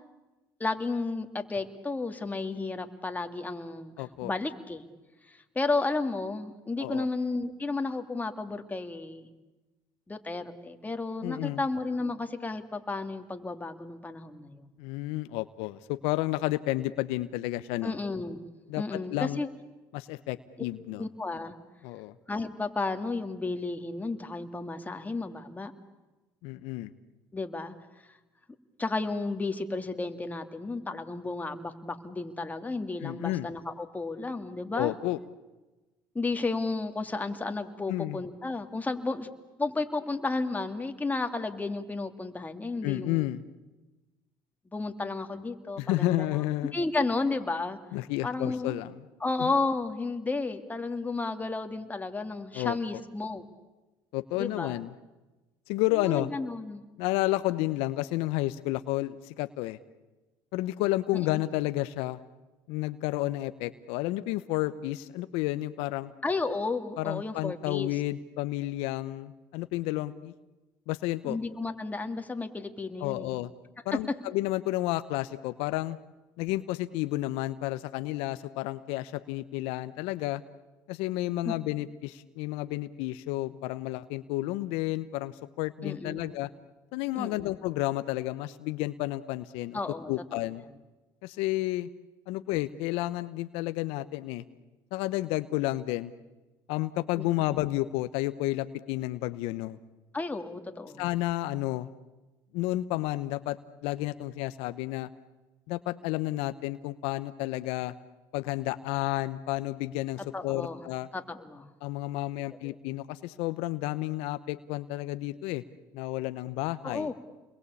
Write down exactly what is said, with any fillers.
laging epekto sa mahihirap palagi ang Opo. balik, eh. Pero alam mo, hindi ko Oo. naman hindi naman ako pumapabor kay Duterte, pero Mm. nakita mo rin naman kasi kahit papaano yung pagbabago nung panahon na yun. Hmm, opo. So, parang nakadepende pa din talaga siya 'no? Mm, Dapat mm. lang Kasi mas effective 'no? isipin mo, ah, Oo. kahit papaano yung bilihin nun tsaka yung pamasahe mababa. Mm. 'Di ba? Tsaka yung Vice Presidente natin nun talagang bumabakbak din talaga hindi lang basta Mm. nakaupo lang, 'di ba? Opo. Hindi siya yung kung saan-saan Hmm. nagpupupunta, kung saan pu kung may pupuntahan man may kinakalagyan yung pinupuntahan niya hindi yung Mm. pumunta lang ako dito, paganda lang hindi gano'n, 'di ba? Parang Nakiusyoso lang. oo, hindi talagang gumagalaw din talaga ng siya Opo. mismo, Totoo 'di ba? naman. Siguro May mga ano, gano'n. naalala ko din lang kasi nung high school ako sikat 'to, eh. Pero di ko alam kung Mm. gaano talaga siya nagkaroon ng epekto. Alam niyo po yung four Ps? Ano po yun, yung parang Ay oo, oo parang yung four Ps. pantawid, pamilyang ano pa yung dalawang P? Basta yun po. Hindi ko matandaan basta may Pilipino yun, eh. Oo. Parang sabi naman po ng mga kaklase ko parang naging positibo naman para sa kanila. So, parang kaya siya pinipilahan talaga kasi may mga Mm. benepis may mga benepisyo, parang malaking tulong din, parang support din Mm. talaga. Sana yung mga ganitong Mm. programa talaga mas bigyan pa ng pansin o Oo, totoo tutukan. yan. Kasi ano po, eh, kailangan din talaga natin, eh. Saka dagdag ko lang din, um, kapag Mm. bumabagyo po tayo po ay lapitin ng bagyo 'no? Ay oo, totoo. Sana ano, noon pa man dapat lagi na 'tong sinasabi na dapat alam na natin kung paano talaga paghandaan, paano bigyan ng Totoo, suporta totoo. ang mga mamamayang Pilipino kasi sobrang daming naapektuhan talaga dito, eh. Nawawalan ng bahay. Oo.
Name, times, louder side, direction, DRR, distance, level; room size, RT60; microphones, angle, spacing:
voice 1, 0.6-3.9 4.2-4.8 5.3-9.3 10.1-14.7 17.8-18.4 18.8-19.5 21.0-21.5 22.3-25.7 27.3-27.7 28.8-34.9 36.1-39.3 39.6-43.3 44.7-46.3 46.7-47.8 48.2-48.8 49.2-53.5 54.4-54.8 56.0-56.8 61.1-61.4 66.2-67.9 71.2-73.3 81.4-81.6 85.8-86.4 87.1-87.5 89.7-90.1 90.4-90.5 97.2-97.5 100.1-101.1 110.3-111.7 112.6-112.7 116.8-117.1, left 3 dB, 15° left, 6 dB, 2.7 m, -33 dB
voice 2, 4.0-4.3 6.8-7.1 11.2-11.6 14.8-17.9 18.7-19.4 19.9-21.1 21.8-22.1 26.4-26.9 33.0-33.5 34.8-35.2 37.9-38.2 42.8-43.4 45.8-46.7 47.9-49.0 49.4-49.5 52.5-52.8 54.1-54.9 55.7-56.3 57.0-59.8 60.5-62.2 62.7-66.1 67.0-70.3 70.9-71.4 73.0-73.5 73.8-76.0 76.4-80.4 80.9-86.5 86.9-89.8 90.1-90.6 91.2-91.9 92.3-94.4 94.9-96.1 96.7-99.8 101.0-101.9 102.5-105.1 105.7-107.9 108.3-111.1 111.8-115.6 115.9-117.1, left 17 dB, 80° left, 13 dB, 0.9 m, -31 dB
29.5 x 22.0 x 8.5 m, 1.1 s
supercardioid pair, 80°, 10 cm